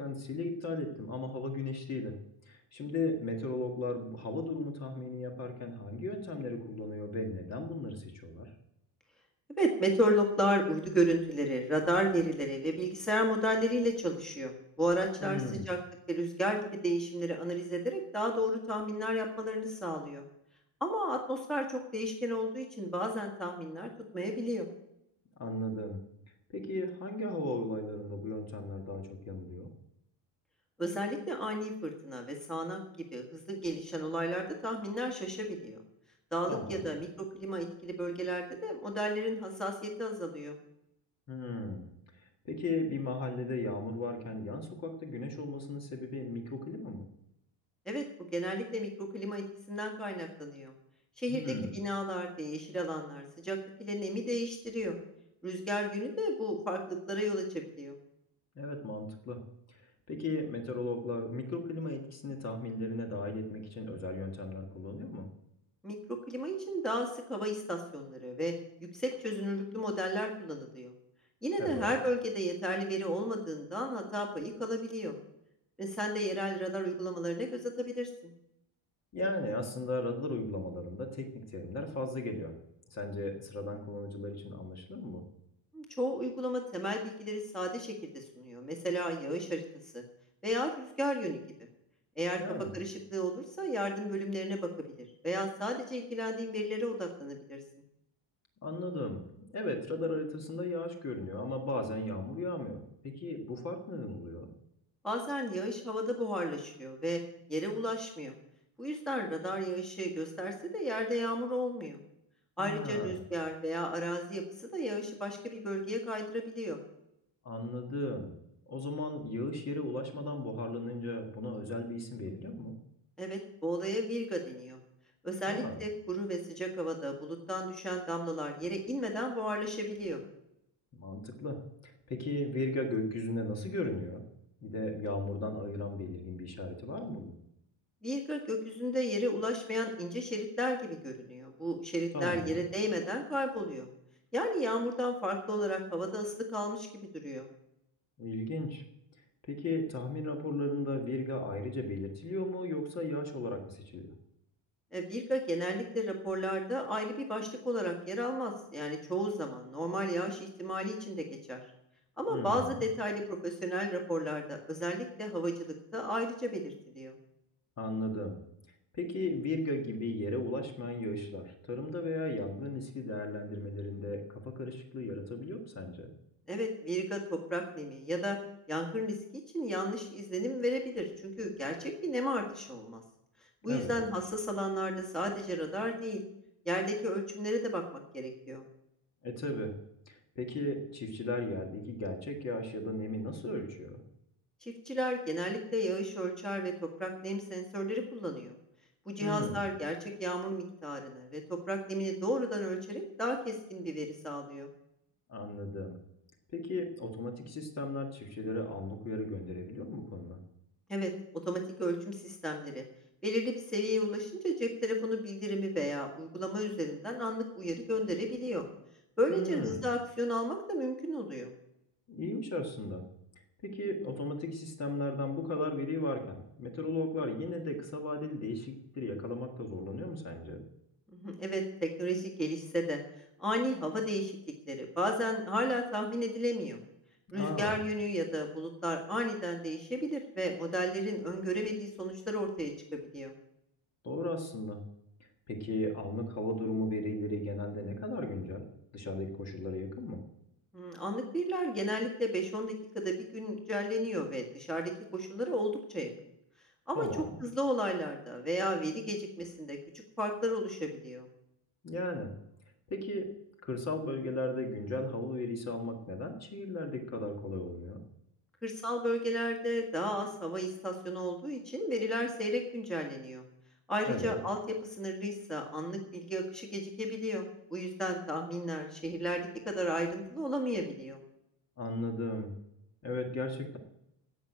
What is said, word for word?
Mühendisiyle iptal ettim ama hava güneşliydi. Şimdi meteorologlar bu hava durumu tahmini yaparken hangi yöntemleri kullanıyor ve neden bunları seçiyorlar? Evet, meteorologlar uydu görüntüleri, radar verileri ve bilgisayar modelleriyle çalışıyor. Bu araçlar Hmm, sıcaklık ve rüzgar gibi değişimleri analiz ederek daha doğru tahminler yapmalarını sağlıyor. Ama atmosfer çok değişken olduğu için bazen tahminler tutmayabiliyor. anladım. Peki hangi hava olaylarında bu yöntemler daha çok yanılıyor? Özellikle ani fırtına ve sağanak gibi hızlı gelişen olaylarda tahminler şaşabiliyor. Dağlık ya Tamam. da mikroklima etkili bölgelerde de modellerin hassasiyeti azalıyor. Hmm. Peki bir mahallede yağmur varken yan sokakta güneş olmasının sebebi mikroklima mı? Evet, bu genellikle mikroklima etkisinden kaynaklanıyor. Şehirdeki Hmm, binalar ve yeşil alanlar sıcaklık ile nemi değiştiriyor. Rüzgar günü de bu farklılıklara yol açabiliyor. evet mantıklı. Peki meteorologlar mikroklima etkisini tahminlerine dahil etmek için özel yöntemler kullanıyor mu? Mikroklima için daha sık hava istasyonları ve yüksek çözünürlüklü modeller kullanılıyor. Yine de her Evet. bölgede yeterli veri olmadığından hata payı kalabiliyor. Ve sen de yerel radar uygulamalarına göz atabilirsin. Yani aslında radar uygulamalarında teknik terimler fazla geliyor. Sence sıradan kullanıcılar için anlaşılır mı bu? Çoğu uygulama temel bilgileri sade şekilde sunuyor. Mesela yağış haritası veya rüzgar yönü gibi. Eğer kafa Yani karışıklığı olursa yardım bölümlerine bakabilir veya sadece ilgilendiğin verilere odaklanabilirsin. anladım. Evet, radar haritasında yağış görünüyor ama bazen yağmur yağmıyor. Peki bu fark neden oluyor? Bazen yağış havada buharlaşıyor ve yere ulaşmıyor. Bu yüzden radar yağışı gösterse de yerde yağmur olmuyor. Ayrıca Ha, rüzgar veya arazi yapısı da yağışı başka bir bölgeye kaydırabiliyor. anladım. O zaman yağış yere ulaşmadan buharlanınca buna özel bir isim veriliyor mu? Evet, bu olaya virga deniyor. Ha, Özellikle kuru ve sıcak havada buluttan düşen damlalar yere inmeden buharlaşabiliyor. mantıklı. Peki virga gökyüzünde nasıl görünüyor? Bir de yağmurdan ayıran belirgin bir işareti var mı bunun? Virga gökyüzünde yere ulaşmayan ince şeritler gibi görünüyor. Bu şeritler Tamam. yere değmeden kayboluyor. Yani yağmurdan farklı olarak havada asılı kalmış gibi duruyor. İlginç. Peki tahmin raporlarında virga ayrıca belirtiliyor mu yoksa yağış olarak mı seçiliyor? E, virga genellikle raporlarda ayrı bir başlık olarak yer almaz. Yani çoğu zaman normal yağış ihtimali için de geçer. Ama bazı Hmm, detaylı profesyonel raporlarda özellikle havacılıkta ayrıca belirtiliyor. anladım. Peki virga gibi yere ulaşmayan yağışlar tarımda veya yangın riski değerlendirmelerinde kafa karışıklığı yaratabiliyor mu sence? Evet, virga toprak nemi ya da yangın riski için yanlış izlenim verebilir. Çünkü gerçek bir nem artışı olmaz. Bu yüzden Evet. hassas alanlarda sadece radar değil, yerdeki ölçümlere de bakmak gerekiyor. E tabi. Peki çiftçiler yerdeki gerçek yağış ya da nemi nasıl ölçüyor? Çiftçiler genellikle yağış ölçer ve toprak nem sensörleri kullanıyor. Bu cihazlar Hmm, gerçek yağmur miktarını ve toprak nemini doğrudan ölçerek daha keskin bir veri sağlıyor. anladım. Peki otomatik sistemler çiftçilere anlık uyarı gönderebiliyor mu bu konuda? Evet, otomatik ölçüm sistemleri belirli bir seviyeye ulaşınca cep telefonu bildirimi veya uygulama üzerinden anlık uyarı gönderebiliyor. Böylece hızlı Hmm. aksiyon almak da mümkün oluyor. İyiymiş aslında. Peki otomatik sistemlerden bu kadar veri varken meteorologlar yine de kısa vadeli değişiklikleri yakalamakta zorlanıyor mu sence? Hı hı, evet, teknoloji gelişse de ani hava değişiklikleri bazen hala tahmin edilemiyor. Rüzgar Aa, yönü ya da bulutlar aniden değişebilir ve modellerin öngöremediği sonuçlar ortaya çıkabiliyor. doğru aslında. Peki anlık hava durumu verileri genelde ne kadar güncel? Dışarıdaki koşullara yakın mı? Hımm, anlık veriler genellikle beş on dakikada bir güncelleniyor ve dışarıdaki koşullara oldukça yakın. Ama çok Tamam. hızlı olaylarda veya veri gecikmesinde küçük farklar oluşabiliyor. Yani. Peki kırsal bölgelerde güncel hava verisi almak neden şehirlerdeki kadar kolay olmuyor? Kırsal bölgelerde daha az hava istasyonu olduğu için veriler seyrek güncelleniyor. Ayrıca Evet. altyapı sınırlıysa anlık bilgi akışı gecikebiliyor. Bu yüzden tahminler şehirlerdeki kadar ayrıntılı olamayabiliyor. Anladım. Evet gerçekten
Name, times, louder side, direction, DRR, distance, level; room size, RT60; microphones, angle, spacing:
voice 1, 0.0-2.1 2.5-8.5 15.2-15.7 25.4-26.0 26.5-29.7 36.5-36.9 41.3-41.9 42.5-47.0 51.3-51.8 58.6-59.4 60.1-65.3 71.6-71.9 79.1-82.5 82.9-85.2 92.4-92.7 98.6-104.5 112.6-113.2 117.5-118.3 118.7-122.8 125.5-125.8 130.9-134.2 134.6-137.3 142.1-142.6 148.2-148.8 149.5-154.1 162.3-162.8 167.8-168.4 168.9-176.1 183.6-184.0 189.2-189.7 190.1-194.0 199.2-199.7 205.3-206.0 206.5-210.4 219.3-219.8 222.1-223.0 223.6-230.6 237.3-237.8 244.0-244.8 245.5-248.6 248.9-250.2 257.0-257.3 261.8-262.3 262.9-263.3 263.6-268.0 274.1-274.4 281.8-282.5 283.0-283.8, left 2 dB, 30° left, 4 dB, 1.8 m, -36 dB
voice 2, 9.6-15.8 16.1-20.2 20.8-24.7 30.8-32.8 33.1-35.8 36.3-40.6 47.9-48.0 48.3-50.7 51.2-55.0 55.4-58.0 65.8-66.0 66.3-68.5 68.9-70.9 71.4-75.2 75.8-78.3 85.7-89.6 89.9-90.0 90.4-91.4 92.2-92.4 92.7-94.7 95.2-97.6 105.0-107.2 107.5-108.3 108.8-112.0 112.6-116.8 123.2-124.8 125.2-130.2 138.0-143.9 144.3-146.9 147.2-147.5 154.9-161.6 162.2-167.1 176.5-178.4 178.7-179.2 179.5-183.0 183.6-186.2 186.6-188.6 194.6-198.6 199.0-204.7 210.9-211.1 211.4-212.8 213.2-218.7 219.2-221.5 231.1-233.0 233.4-234.4 234.7-236.8 237.3-243.3 250.7-256.1 256.9-257.1 257.4-259.8 260.2-261.3 268.6-273.4 273.9-281.2, equal, ahead, 1 dB, 1.6 m, -34 dB
16.5 x 6.2 x 8.5 m, 0.79 s
cardioid pair, 170°, 50 cm